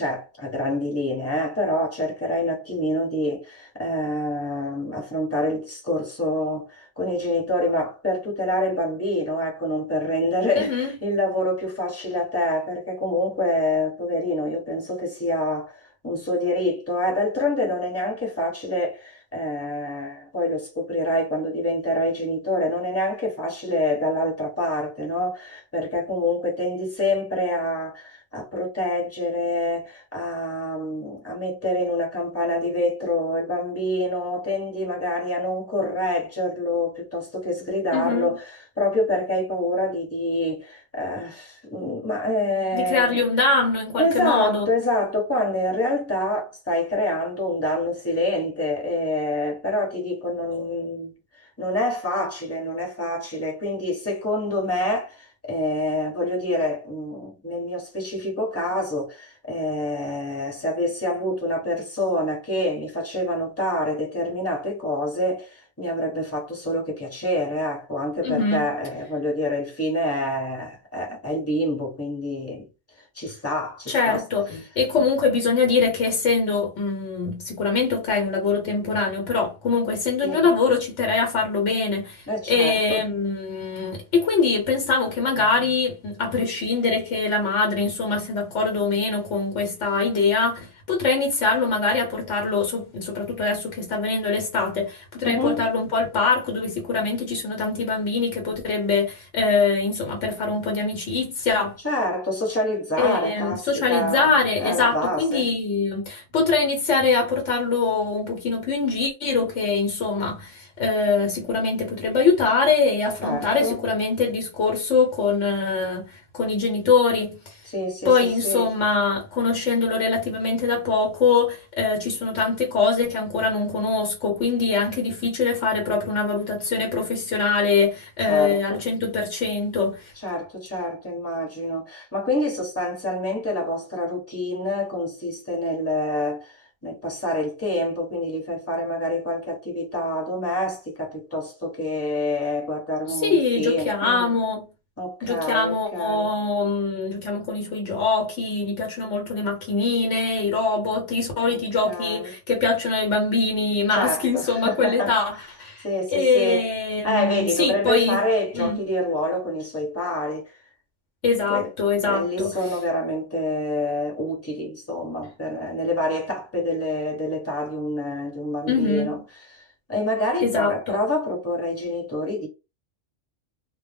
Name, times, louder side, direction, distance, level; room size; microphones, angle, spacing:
voice 1, 0.0-15.7 16.0-43.2 44.0-51.1 51.6-72.7 73.1-74.2 80.2-80.5 82.3-83.0 95.2-95.7 101.8-105.5 113.2-113.8 117.7-118.2 118.4-118.7 128.3-128.8 130.2-136.5 136.8-144.3 145.0-146.3 151.5-151.6 151.8-152.3 153.9-155.2 155.8-156.6 157.0-160.5 161.5-161.7 162.1-169.2 169.5-169.6 169.9-172.5, left 1 dB, 15° left, 0.9 m, -26 dB
voice 2, 10.6-10.9 37.9-38.3 42.7-44.7 68.2-68.6 73.9-82.2 82.5-101.8 103.0-117.5 118.0-130.1 143.2-144.6 145.2-155.8 156.1-158.2 158.5-158.8 161.2-162.5 168.7-169.2 170.4-171.0, left 4 dB, 75° left, 1.1 m, -23 dB
2.2 x 2.1 x 3.4 m
omnidirectional pair, 1.3 m